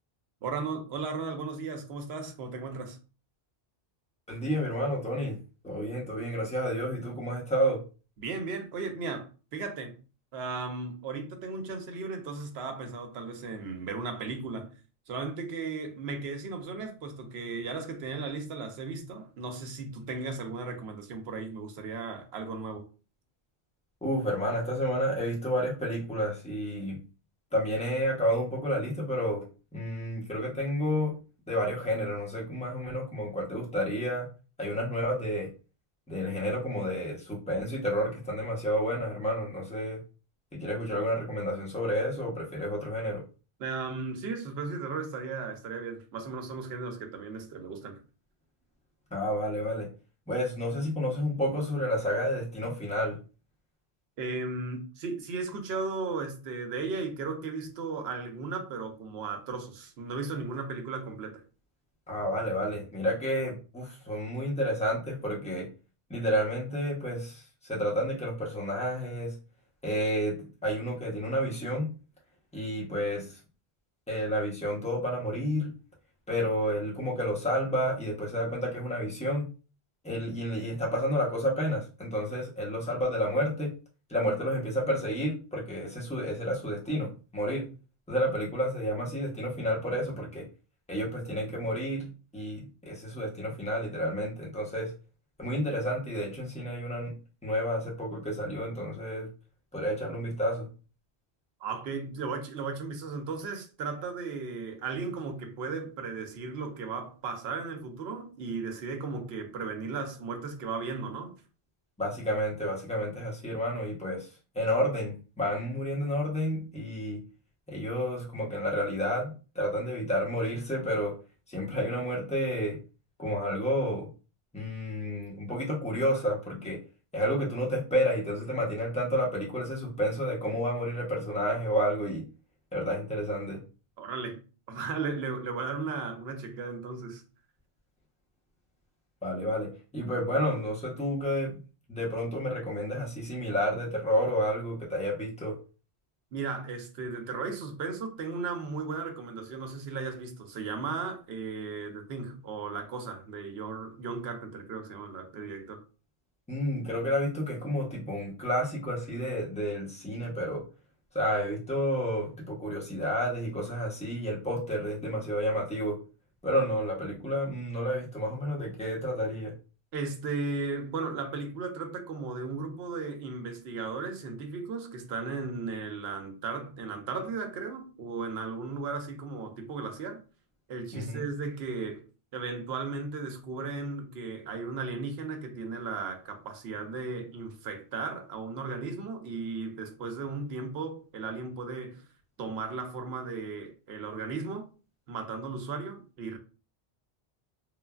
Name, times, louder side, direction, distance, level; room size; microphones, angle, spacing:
voice 1, 0.4-3.0 8.2-10.0 10.3-14.7 15.1-22.9 43.6-48.0 54.2-61.4 101.6-111.4 134.0-134.4 134.7-137.2 146.3-155.8 169.9-180.2 180.7-182.0 182.3-192.0 192.4-194.7 195.1-196.4, right 4 dB, 85° right, 0.9 m, -36 dB
voice 2, 4.3-5.4 5.6-7.8 24.0-27.0 27.5-29.4 29.7-31.2 31.5-34.3 34.6-35.5 36.1-40.0 40.5-43.2 49.1-49.9 50.3-53.2 62.1-65.7 66.1-69.3 69.8-71.9 72.5-73.4 74.1-75.7 76.3-79.5 80.0-83.7 84.1-87.6 88.1-90.5 90.9-92.1 92.3-94.9 95.4-97.1 97.4-99.3 99.7-100.7 112.0-114.3 114.5-117.2 117.7-121.2 121.5-122.8 123.2-124.1 124.5-126.8 127.1-132.2 132.7-133.6 139.2-141.6 141.9-145.6 156.5-160.6 161.1-166.0 166.4-169.5 180.9-181.3, equal, 5° left, 0.7 m, -30 dB
3.1 x 2.2 x 2.3 m
omnidirectional pair, 1.1 m